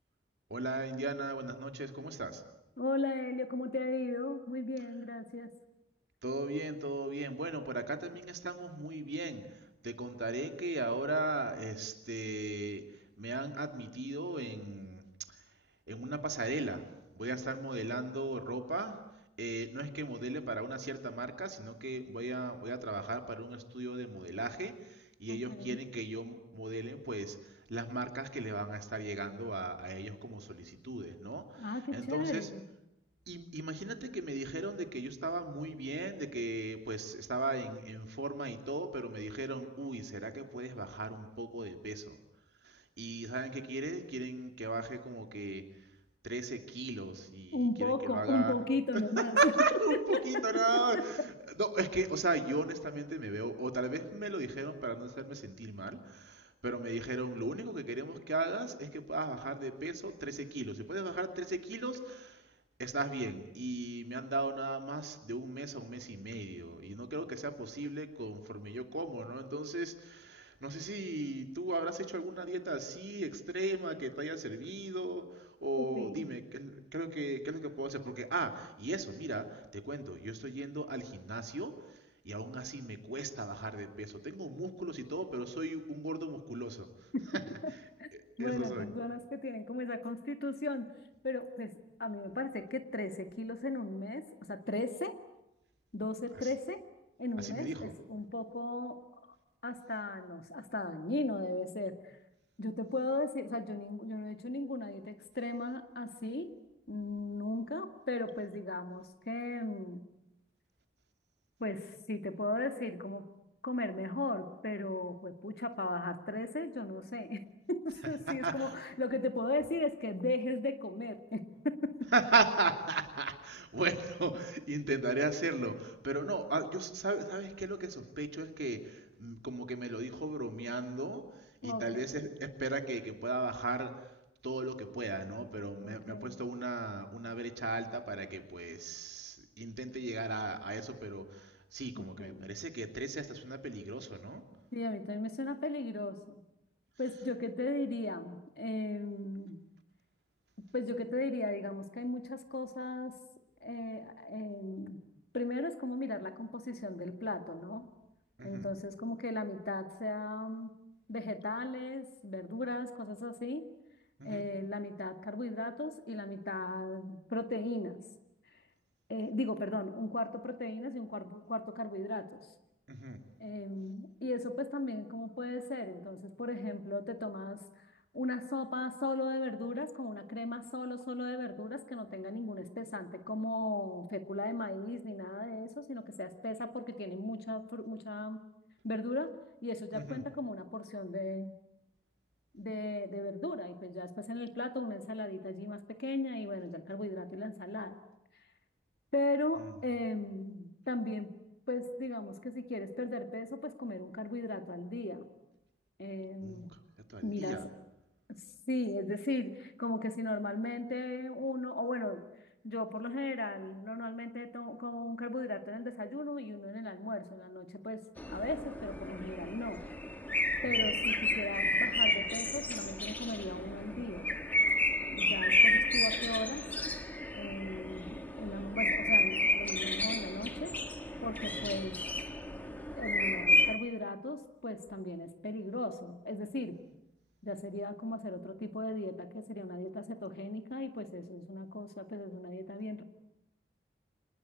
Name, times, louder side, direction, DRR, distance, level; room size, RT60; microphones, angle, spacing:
voice 1, 0.5-2.4 6.2-9.4 9.8-12.8 13.2-15.0 15.9-16.9 17.1-19.0 19.4-27.4 27.7-32.5 33.3-42.2 42.6-45.6 46.2-48.5 48.9-62.4 62.8-81.7 82.2-86.9 88.1-88.9 97.4-97.9 118.3-118.7 122.1-131.3 131.6-134.1 134.4-144.4 158.4-158.7 164.2-164.4 172.9-173.2 189.9-190.2 199.6-199.7 206.4-206.8 207.1-207.6 220.8-220.9 231.5-231.8, right 2 dB, 80° right, 6 dB, 2.8 m, -36 dB
voice 2, 2.8-5.5 25.3-25.8 31.6-32.6 47.5-49.5 49.9-50.2 50.5-51.1 75.8-76.3 87.1-87.2 87.6-87.7 88.0-88.1 88.4-90.9 91.2-95.2 95.9-96.8 97.2-99.0 99.6-102.0 102.6-106.5 106.9-110.0 111.6-113.3 113.6-122.1 131.6-132.3 135.8-136.4 142.0-142.5 144.7-146.4 147.0-149.6 150.7-153.1 153.6-155.0 155.3-157.9 158.4-160.8 161.1-163.7 164.2-168.0 169.1-172.4 173.4-177.6 178.1-188.4 188.8-189.3 189.6-191.5 192.5-198.0 199.1-201.3 201.7-205.3 206.0-206.7 207.2-207.6 208.7-212.2 212.6-218.0 218.3-219.8 220.6-224.3 225.1-226.7 227.3-230.8 231.2-232.0 233.0-236.8 237.4-243.0, left 2 dB, 65° left, 8 dB, 2.1 m, -37 dB
sound 1, 218.2-233.8, left 2 dB, 10° left, 1.2 m, -31 dB
26.5 x 20.5 x 9.6 m, 0.86 s
head